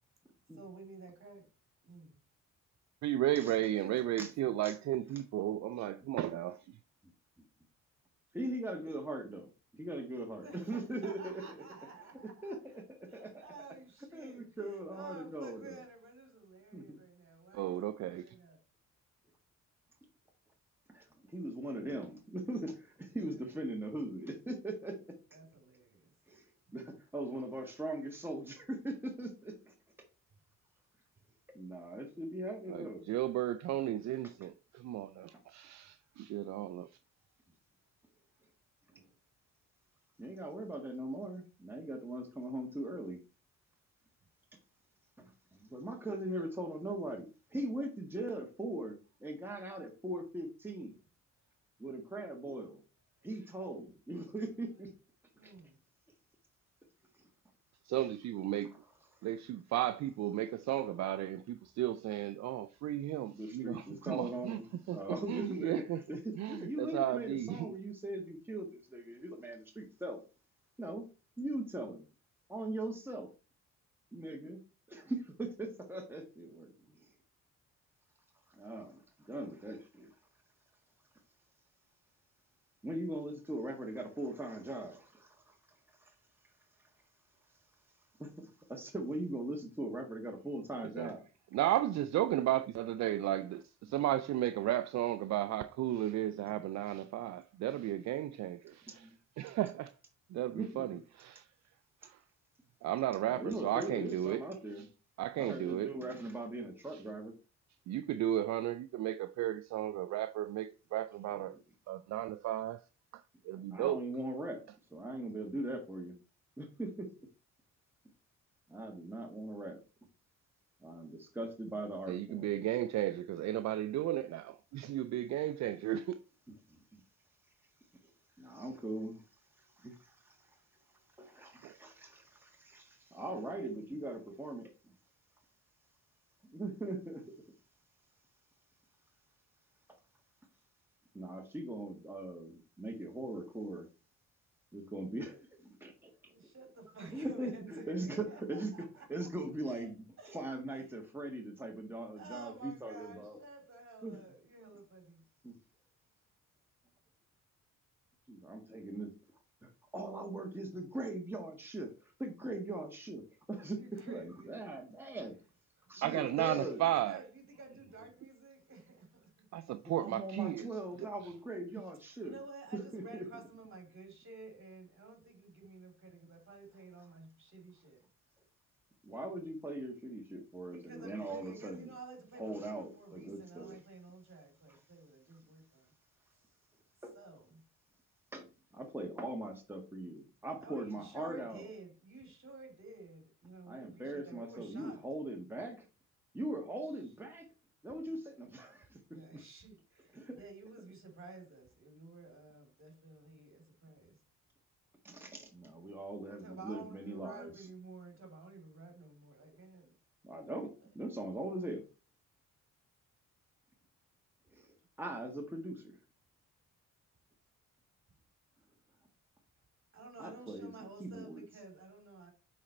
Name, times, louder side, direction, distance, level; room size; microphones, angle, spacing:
voice 1, 0.6-1.5 1.8-2.2 3.5-4.6 10.4-18.6 23.1-23.5 25.3-26.1 38.9-39.2 53.2-53.3 53.9-54.0 55.3-55.8 146.2-149.3 149.7-149.9 150.2-150.4 150.7-151.0 152.2-155.2 163.7-164.6 165.2-165.3 165.8-169.5 172.2-178.1 179.1-179.4 180.7-185.9 186.3-186.4 187.1-187.6 190.6-195.1 199.1-204.2 206.4-209.9 219.9-222.3, right 3 dB, 45° right, 3.4 m, -52 dB
voice 2, 3.0-6.8 17.5-18.3 32.7-36.9 57.9-58.7 59.2-64.6 64.9-66.0 66.4-67.7 91.0-91.1 91.5-99.1 99.4-99.9 100.3-101.5 102.0-102.2 102.8-104.4 105.2-105.9 106.9-107.0 107.9-111.6 111.9-112.8 113.1-114.0 122.1-126.2 131.6-131.7 166.0-167.2 169.5-170.7, right 13 dB, 65° right, 0.5 m, -34 dB
voice 3, 8.3-11.4 12.4-12.8 13.1-13.5 14.1-15.8 16.7-17.0 20.9-25.0 26.3-26.5 26.7-29.7 31.5-33.0 40.2-43.2 45.2-50.9 51.8-52.8 53.2-54.9 55.4-55.5 57.2-57.3 63.2-70.2 70.8-71.1 71.4-72.1 72.5-73.3 74.1-74.6 74.9-77.1 78.5-80.1 82.8-85.6 86.0-86.1 88.2-91.2 98.9-99.2 100.5-101.0 103.3-104.9 105.4-107.3 111.3-111.6 113.7-114.6 114.9-116.2 116.6-117.1 118.7-119.8 120.8-122.5 126.5-127.0 128.4-129.2 129.8-130.4 131.2-134.7 136.4-137.4 141.1-143.9 144.7-146.3 147.1-148.7 149.1-150.0 150.3-153.4 154.0-154.2 155.4-155.6 158.3-159.1 159.6-161.9 162.2-165.3 165.9-166.8 169.8-172.4 172.7-173.3 179.0-181.9 182.4-183.8 187.0-187.1 188.3-191.7 193.7-195.9 196.3-197.5 197.8-199.0 199.3-199.4 200.1-200.4 205.0-207.5 210.2-211.8 214.5-214.7 215.0-216.0 220.2-220.7 221.0-221.4, right 1 dB, 5° right, 1.6 m, -41 dB
7.4 x 4.2 x 4.3 m
cardioid pair, 90°, 30 cm